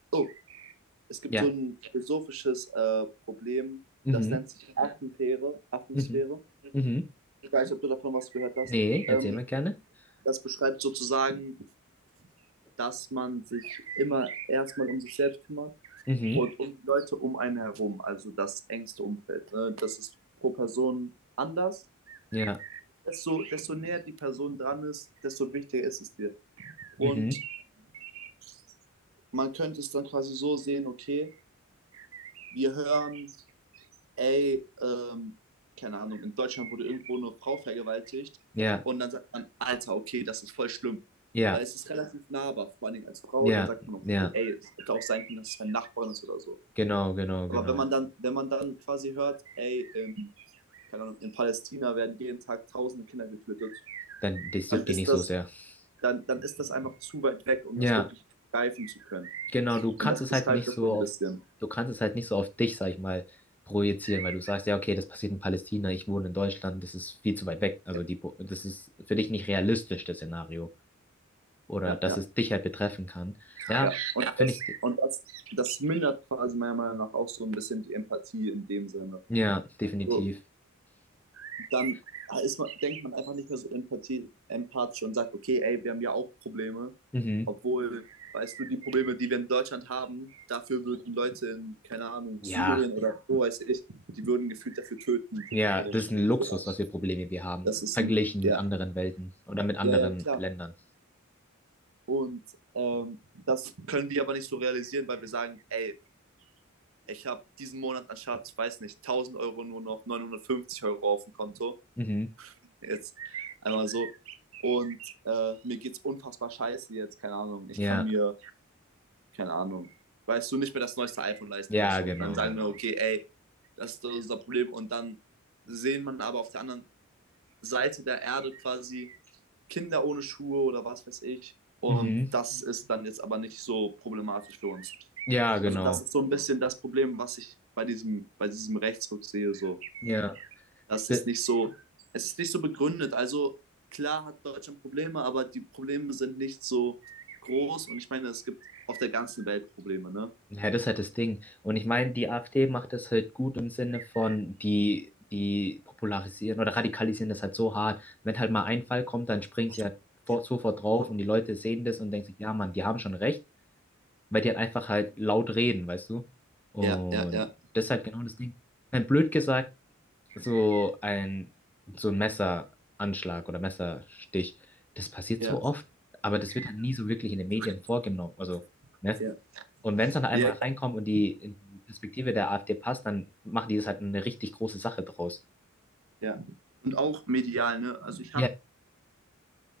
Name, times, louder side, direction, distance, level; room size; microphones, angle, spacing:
voice 1, 0.1-0.7 1.1-3.8 4.1-4.4 4.8-5.8 6.1-6.4 7.5-9.4 10.2-11.5 12.8-20.1 20.4-21.1 21.4-21.8 22.1-22.8 23.0-26.3 26.6-27.6 27.9-28.3 29.3-31.3 31.9-33.3 34.2-35.3 35.8-38.3 38.9-41.0 41.5-44.0 44.3-46.5 47.5-50.3 50.7-55.2 56.0-57.9 58.5-60.6 60.9-61.4 64.0-64.3 71.8-72.2 73.6-79.2 80.1-80.2 81.4-86.9 87.5-93.8 94.2-96.7 97.6-98.1 98.4-98.6 99.8-100.4 102.1-102.4 102.7-103.2 103.5-105.9 107.1-111.7 112.4-112.5 112.8-118.3 119.4-119.9 120.3-123.2 123.8-125.2 125.7-126.8 127.6-129.2 129.7-131.5 131.8-135.4 135.7-140.5 140.9-141.8 142.1-143.5 143.9-150.3 153.9-154.3 166.8-167.5 170.3-170.8 175.4-175.6 176.6-176.7 179.2-179.3 180.3-180.5 186.2-186.5 186.8-188.4, right 3 dB, 80° right, 1.0 m, -31 dB
voice 2, 4.1-4.4 5.9-6.2 6.7-7.1 8.7-9.7 16.1-16.4 22.3-22.6 27.0-27.4 38.5-38.8 41.3-41.6 43.4-43.7 44.0-44.3 46.8-47.8 54.2-55.8 57.8-58.1 59.5-61.1 61.7-63.2 63.7-70.7 71.7-73.3 73.7-73.9 74.4-74.6 79.3-80.3 87.1-87.5 92.4-92.8 95.5-97.7 98.0-100.7 112.0-112.3 117.8-118.1 121.7-122.5 131.9-132.3 135.3-136.0 140.0-140.4 141.1-141.2 150.5-155.1 155.3-155.7 156.0-159.9 160.3-163.4 164.3-166.3 166.7-167.4 167.7-168.5 168.9-169.7 170.4-171.5 171.9-172.7 173.0-174.5 175.0-175.8 176.2-178.6 179.0-179.2 179.8-185.4 188.3-188.5, left 1 dB, 10° left, 0.7 m, -30 dB
7.6 x 6.4 x 3.4 m
head